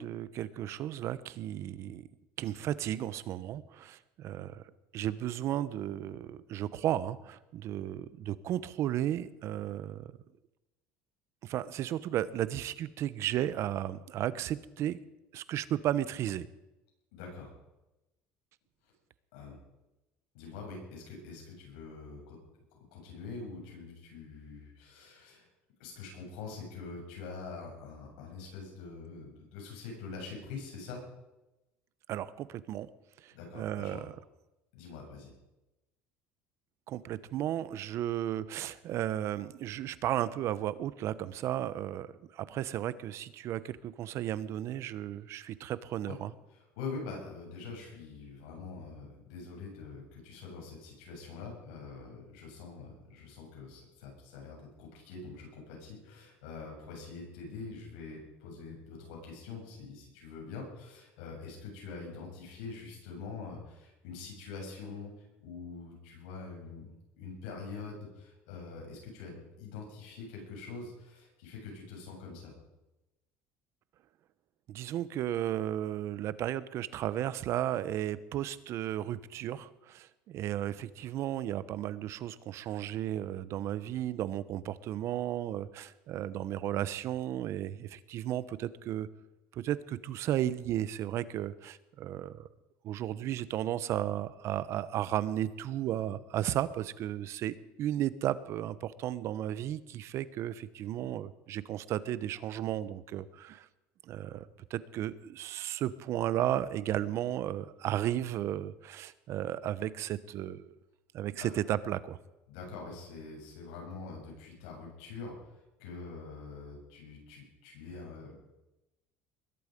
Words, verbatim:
de quelque chose là qui qui me fatigue en ce moment. Heu, j'ai besoin de je crois, hein, de de contrôler, heu, enfin, c'est surtout la la difficulté que j'ai à à accepter ce que je peux pas maîtriser. D'accord. Hem, dis-moi, oui, est-ce que est-ce que tu veux con con continuer ou tu tu ce que je comprends, c'est que tu as un un espèce de de de souci avec le lâcher prise, c'est ça? Alors complètement, D'accord, heu, dis-moi. Dis-moi, vas-y. complètement, je, hem, je je parle un peu à voix haute là comme ça, heu, après c'est vrai que si tu as quelques conseils à me donner, je je suis très Ouais. preneur, hein. Oui, oui, bah, heu, déjà, je suis vraiment, heu, désolé de que tu sois dans cette situation-là. Heu, je sens, heu, je sens que ça ça ça a l'air d'être compliqué, donc je compatis. Heu, pour essayer de t'aider, je vais te poser deux trois questions si si tu veux bien. Heu, est-ce que tu as identifié justement, heu, une situation où tu vois une une période? Heu, est-ce que tu as identifié quelque chose qui fait que tu te sens comme ça? Disons que la période que je traverse là est post, heu, rupture et heu, effectivement, il y a pas mal de choses qui ont changé, heu, dans ma vie, dans mon comportement, heu heu, dans mes relations et effectivement, peut-être que peut-être que tout ça est lié. C'est vrai que, heu, aujourd'hui, j'ai tendance à à à à ramener tout à à ça parce que c'est une étape, heu, importante dans ma vie qui fait qu'effectivement, heu, j'ai constaté des changements donc heu Heu, peut-être que ce point-là également, heu, arrive, heu heu, avec cette, heu, avec cette étape-là, quoi. D'accord, ouais, c'est c'est vraiment, heu, depuis ta rupture que, heu, tu tu tu es, heu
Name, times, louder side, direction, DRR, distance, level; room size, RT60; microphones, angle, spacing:
voice 1, 0.0-2.1 2.4-4.6 4.9-10.1 11.4-15.0 15.3-16.5 32.1-32.9 33.2-34.1 36.9-46.3 74.7-89.1 89.5-92.5 92.8-103.7 104.1-104.4 104.7-110.7 111.1-112.2, right 12 dB, 55° right, 16 dB, 1.0 m, -34 dB
voice 2, 17.1-17.5 19.3-19.6 20.3-22.4 22.9-25.5 25.8-31.0 33.3-34.0 34.7-35.3 46.0-46.2 46.5-65.1 65.4-66.9 67.2-72.5 111.4-111.5 112.5-115.5 115.8-118.3, left 4 dB, 85° left, -1 dB, 7.8 m, -44 dB
21.5 x 12.0 x 5.3 m, 0.98 s
supercardioid pair, 100°, 6 cm